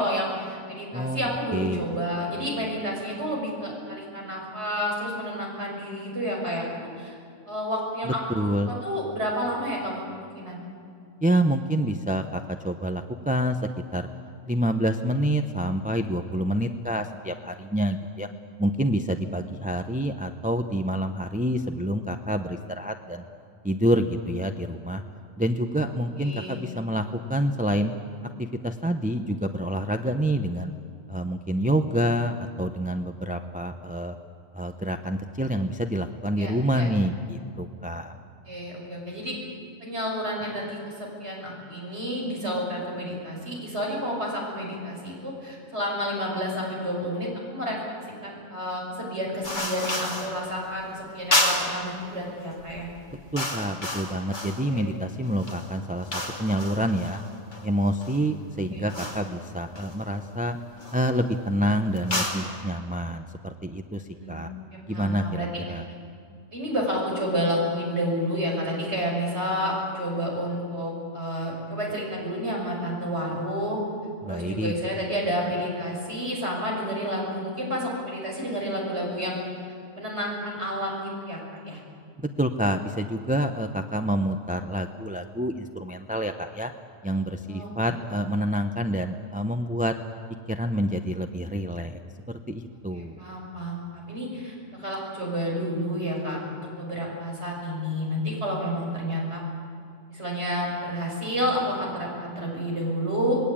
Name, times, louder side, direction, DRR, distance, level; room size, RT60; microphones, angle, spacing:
voice 1, 0.0-7.1 7.5-10.6 25.8-26.6 36.4-36.9 38.5-39.4 39.8-47.8 48.2-52.9 54.6-55.0 58.7-58.9 64.1-65.5 66.5-73.8 74.2-79.7 79.9-81.8 87.5-88.0 92.9-99.4 100.1-103.4, equal, 55° right, -2 dB, 6.3 m, -30 dB
voice 2, 0.9-1.8 8.0-8.7 11.2-13.6 13.9-14.1 14.5-18.3 18.6-23.2 23.6-25.0 25.4-27.0 27.3-27.9 28.4-30.7 31.1-34.2 34.5-38.1 53.3-56.1 56.4-57.2 57.6-60.6 60.9-64.5 64.9-65.9 74.2-74.7 82.2-86.7 87.0-89.9 90.5-92.0 92.5-93.2, equal, 10° right, 6 dB, 0.7 m, -27 dB
sound 1, 49.4-50.4 51.3-51.8 52.6-52.8 53.1-54.8 55.2-58.2 58.9-59.3 59.7-60.3 60.8-61.1 62.0-62.5, left 1 dB, 35° left, 3.1 m, -30 dB
27.0 x 20.5 x 8.7 m, 2.4 s
omnidirectional pair, 1.4 m